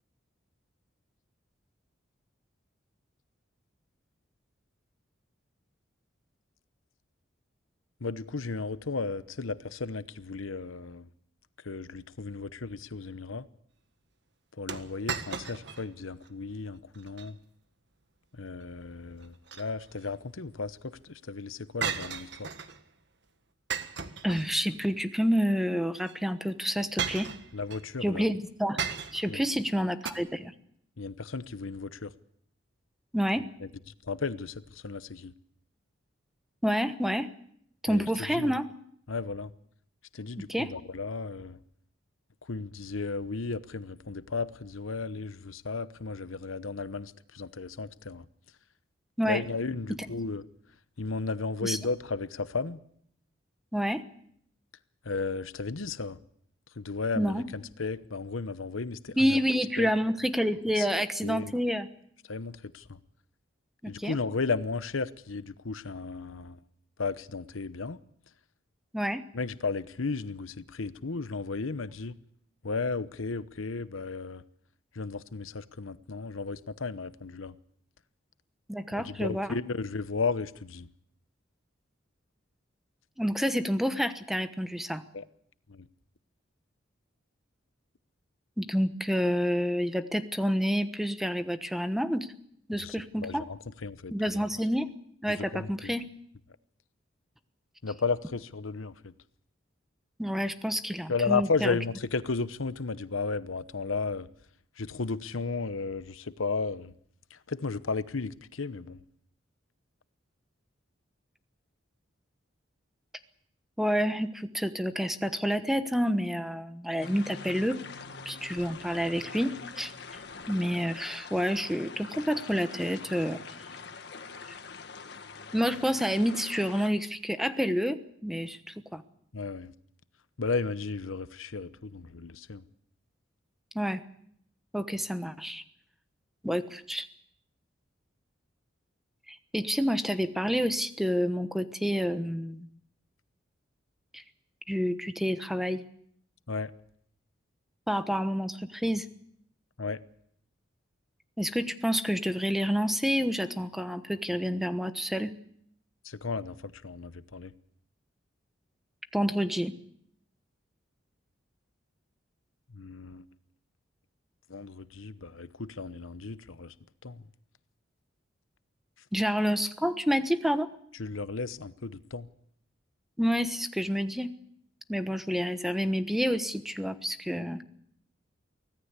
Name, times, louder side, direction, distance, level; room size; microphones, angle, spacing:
voice 1, 8.0-11.1 11.6-13.5 14.6-17.4 18.3-22.5 27.5-28.2 29.3-29.4 31.0-32.1 33.6-33.7 34.1-35.3 37.9-38.0 38.3-38.5 39.1-39.5 40.1-41.6 42.5-48.2 49.2-50.4 51.0-52.8 55.0-56.2 56.8-59.4 59.8-59.9 60.8-60.9 61.2-61.5 62.3-63.0 63.9-66.6 67.0-68.0 69.3-72.2 72.6-74.4 74.9-77.5 78.9-80.9 85.1-85.2 85.7-85.9 92.8-94.1 95.5-95.9 97.8-99.1 101.1-104.3 104.8-106.9 107.3-109.0 129.3-129.7 130.4-132.6 146.5-146.7 149.8-150.0 156.0-157.5 162.7-163.2 164.5-166.7 167.0-167.2 171.0-172.3, left 4 dB, 90° left, 0.9 m, -34 dB
sound 1, 14.7-15.9 16.2-16.3 16.9-17.3 19.2-20.1 21.8-22.8 23.7-24.9 26.0-26.1 27.0-27.8 28.8-29.4 30.0-30.1, right 6 dB, 60° right, 1.6 m, -35 dB
voice 2, 24.2-27.3 28.0-28.8 29.1-30.5 33.1-33.4 36.6-37.3 37.8-38.7 40.5-40.7 49.2-49.4 51.6-51.8 53.7-54.0 57.2-57.4 59.2-61.9 63.8-64.2 68.9-69.2 78.7-79.6 83.2-85.0 88.6-92.3 92.7-93.5 94.1-94.9 95.2-96.0 100.2-101.8 113.8-117.8 118.2-119.9 120.5-123.4 124.5-124.6 125.5-129.0 133.7-134.0 134.7-135.6 136.4-137.1 139.3-142.7 144.1-144.2 144.7-145.8 147.9-149.1 151.4-155.3 159.1-159.7 169.1-170.7 173.2-174.3 174.9-177.6, equal, ahead, 1.1 m, -29 dB
sound 2, 117.0-126.9, left 4 dB, 55° left, 1.6 m, -44 dB
24.5 x 17.0 x 8.2 m
head